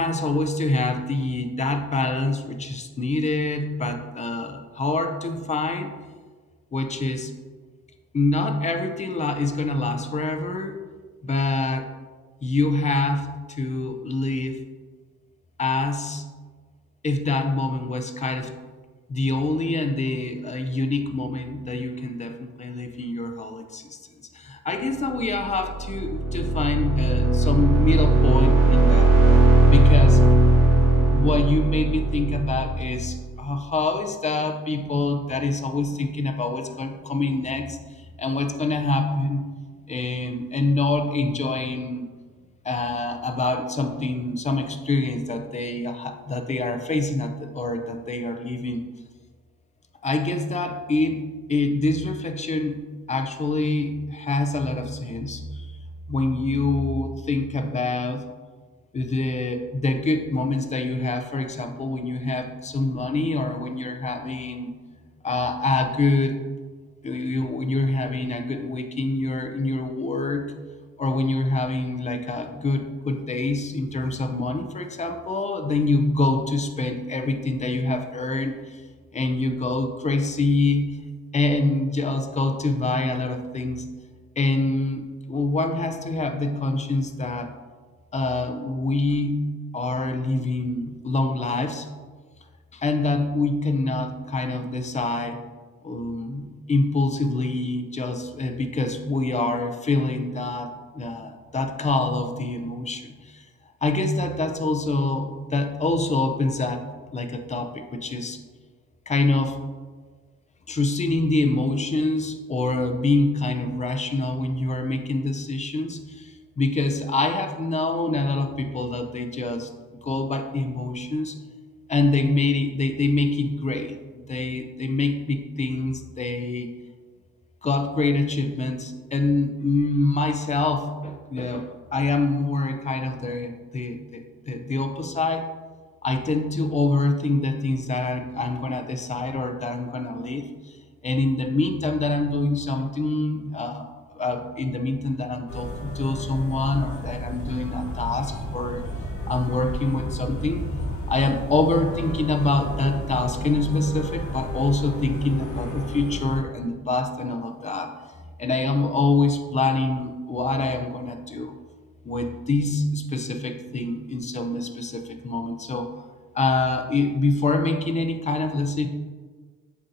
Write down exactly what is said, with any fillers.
Has always to have the that balance which is needed but uh, hard to find, which is not everything la- is gonna last forever, but you have to live as if that moment was kind of the only and the uh, unique moment that you can definitely live in your whole existence. I guess that we all have to to find uh, some middle point in that, because what you made me think about is uh, how is that people that is always thinking about what's going coming next and what's going to happen, and, and not enjoying uh, about something, some experience that they ha- that they are facing at the, or that they are living. I guess that it, it this reflection actually has a lot of sense when you think about the the good moments that you have. For example, when you have some money, or when you're having uh, a good you, when you're having a good week in your in your work, or when you're having like a good good days in terms of money, for example, then you go to spend everything that you have earned, and you go crazy and just go to buy a lot of things. And one has to have the conscience that uh, we are living long lives, and that we cannot kind of decide um, impulsively just uh, because we are feeling that uh, that call of the emotion. I guess that that's also that also opens up like a topic which is kind of trusting in the emotions, or being kind of rational when you are making decisions, because I have known a lot of people that they just go by emotions, and they made it they, they make it great, they they make big things, they got great achievements. And myself, you know, I am more kind of the the, the, the, the opposite. I tend to overthink the things that I, I'm gonna decide or that I'm gonna live. And in the meantime that I'm doing something, uh, uh, in the meantime that I'm talking to someone, or that I'm doing a task, or I'm working with something, I am overthinking about that task in specific, but also thinking about the future and the past and all of that. And I am always planning what I am gonna do with this specific thing in some specific moment. So uh, it, before making any kind of decision,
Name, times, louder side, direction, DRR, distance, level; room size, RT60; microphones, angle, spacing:
voice 1, 0.0-5.9 6.7-7.3 8.1-10.8 11.2-11.9 12.4-14.6 15.6-16.2 17.0-18.5 19.1-24.0 24.3-29.1 29.7-30.3 30.7-37.8 38.2-39.4 39.9-42.1 42.6-48.8 50.0-55.7 56.1-58.2 58.9-64.8 65.2-66.4 67.0-70.5 71.0-78.8 79.1-81.0 81.3-83.8 84.4-87.5 88.1-91.9 92.7-95.4 95.8-100.7 100.9-103.4 103.8-106.8 107.1-108.4 109.1-109.6 110.7-119.7 120.0-121.4 121.9-126.7 127.6-135.4 136.0-140.7 141.0-143.9 144.1-148.8 149.3-150.7 151.1-157.9 158.4-161.6 162.0-165.9 166.3-168.9, left 2 dB, 25° left, 6 dB, 0.4 m, -25 dB
sound 1, 25.5-33.3, right 1 dB, 85° right, 1.0 m, -18 dB
sound 2, 145.5-156.4, left 1 dB, 75° left, 1.0 m, -32 dB
7.3 x 2.8 x 2.6 m, 1.4 s
cardioid pair, 90°, 30 cm